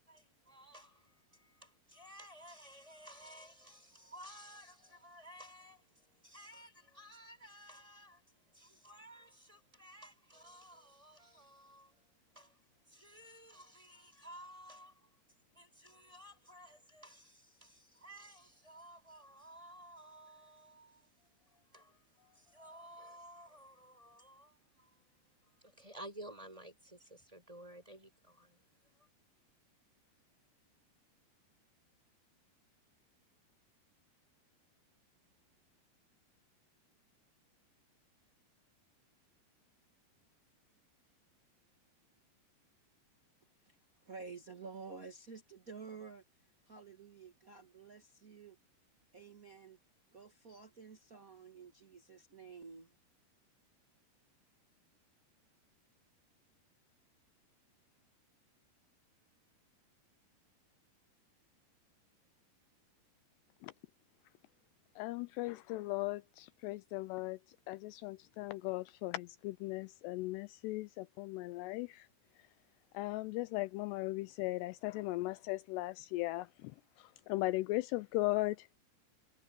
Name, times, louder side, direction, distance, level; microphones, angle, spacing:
voice 1, 0.0-15.2 15.5-25.0 25.4-29.1, equal, 5° right, 6.8 m, -55 dB
voice 2, 43.6-48.6 49.1-49.8 50.1-52.9, right 5 dB, 50° right, 1.0 m, -51 dB
voice 3, 65.0-67.4 67.7-72.1 72.9-76.7 77.0-78.7, left 20 dB, 85° left, 2.6 m, -37 dB
omnidirectional pair, 5.0 m